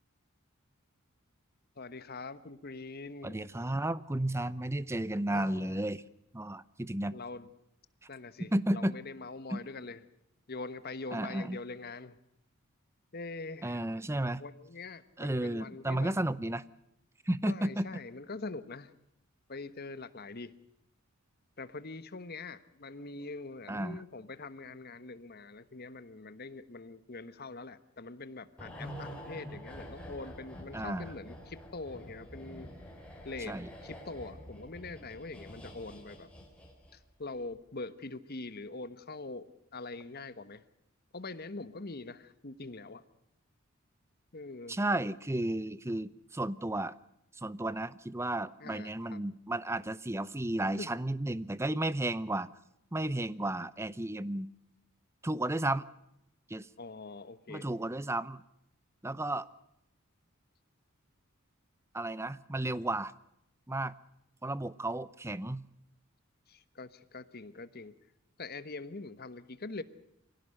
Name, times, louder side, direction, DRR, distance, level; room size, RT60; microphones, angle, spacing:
voice 1, 1.8-3.4 5.3-5.8 7.0-7.5 8.1-10.0 10.5-12.2 13.1-13.8 14.4-16.1 17.5-18.9 19.5-20.5 21.6-32.7 33.2-33.5 33.8-36.3 36.9-40.6 41.1-43.0 44.3-44.8 48.6-49.2 50.7-50.9 56.8-57.7 66.5-67.9 68.4-69.8, left 3 dB, 45° left, 13 dB, 1.2 m, -43 dB
voice 2, 3.2-6.0 6.3-7.2 8.5-8.9 9.5-9.6 11.1-11.6 13.6-14.4 15.2-16.6 17.3-18.0 23.7-24.0 30.7-31.1 33.5-33.7 44.7-47.0 47.3-52.5 52.9-54.5 55.2-55.9 56.5-56.7 57.5-58.4 59.0-59.5 61.9-63.1 63.7-63.9 64.4-65.6, right 1 dB, 10° right, 17 dB, 0.7 m, -33 dB
sound 1, 28.6-37.1 37.4-37.6, equal, 5° left, 4.6 m, -47 dB
24.5 x 17.0 x 6.5 m, 0.82 s
head